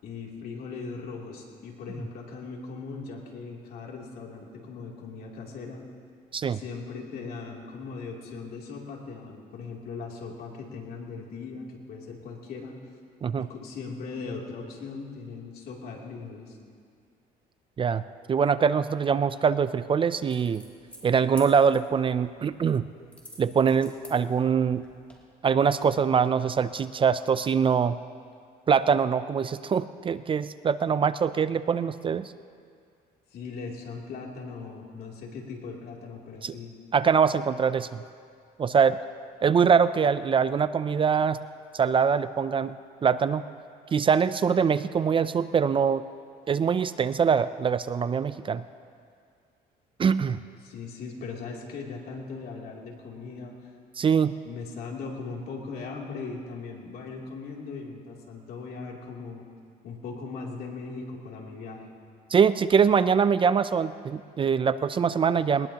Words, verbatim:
eh, frijoles rojos. Y por ejemplo, acá es muy común, ya que cada restaurante como de comida casera Sí, siempre te dan como de opción de sopa, te dan, por ejemplo, la sopa que tengan del día, que puede ser cualquiera, y ujú, co- siempre de otra opción tienen sopa de frijoles. ya. Sí, bueno, acá nosotros le llamamos caldo de frijoles y en algún lado le ponen, le ponen algún, algunas cosas más, no sé, salchichas, tocino, plátano, ¿no? Como dices tú, ¿qué, qué es plátano macho? ¿Qué le ponen ustedes? Sí, le echan plátano, no sé qué tipo de plátano, pero Sí, sí. acá no vas a encontrar eso. O sea, es muy raro que a alguna comida salada le pongan plátano. Quizá en el sur de México, muy al sur, pero no, es muy extensa la, la gastronomía mexicana. Sí, sí, pero sabes que ya tanto de hablar de comida, me Sí, está dando como un poco de hambre y también voy a ir comiendo y mientras tanto voy a ver como un poco más de México para mi viaje. sí, si quieres mañana me llamas o eh, la próxima semana ya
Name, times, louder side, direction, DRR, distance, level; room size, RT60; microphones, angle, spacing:
voice 1, 0.0-5.8 6.5-12.9 13.4-16.6 33.3-36.7 50.6-53.7 54.4-59.4 59.8-61.9, left 4 dB, 65° left, -1 dB, 3.0 m, -39 dB
voice 2, 18.3-20.6 21.0-22.8 23.4-24.8 25.4-28.0 28.7-32.3 36.4-36.5 36.9-38.0 38.6-39.0 39.4-41.4 41.7-42.8 43.0-43.4 43.9-46.0 46.5-48.6 50.0-50.4 54.0-54.3 62.3-65.7, right 6 dB, 30° right, 14 dB, 0.4 m, -23 dB
sound 1, 20.2-25.2, equal, 5° left, 2.6 m, -50 dB
21.0 x 20.0 x 2.9 m, 2.2 s
cardioid pair, 110°, 17 cm